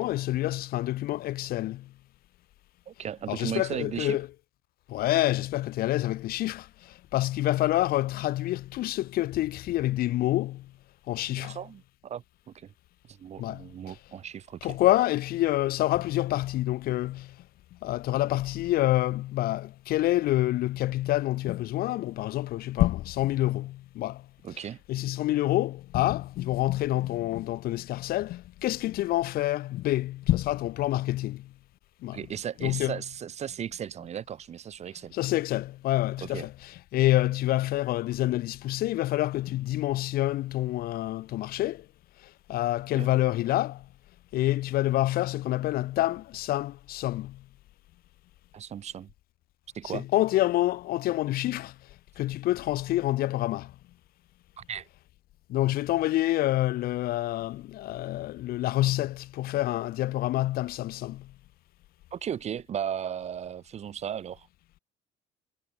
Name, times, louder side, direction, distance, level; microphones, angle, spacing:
voice 1, 0.0-1.8 3.3-4.3 4.9-6.7 7.1-10.6 11.1-11.6 13.4-13.6 14.6-17.3 17.8-24.2 24.9-31.4 32.0-32.2 32.6-33.0 35.1-41.8 42.5-43.8 44.3-47.3 49.9-51.7 52.2-53.7 55.5-61.2, left 15 dB, 65° left, 0.4 m, -27 dB
voice 2, 2.9-4.2 11.4-12.7 13.1-14.8 24.4-24.8 32.1-35.1 36.2-36.5 43.0-43.1 48.5-49.1 49.7-50.1 54.6-54.9 62.1-64.5, right 9 dB, 40° right, 0.7 m, -36 dB
cardioid pair, 110°, 17 cm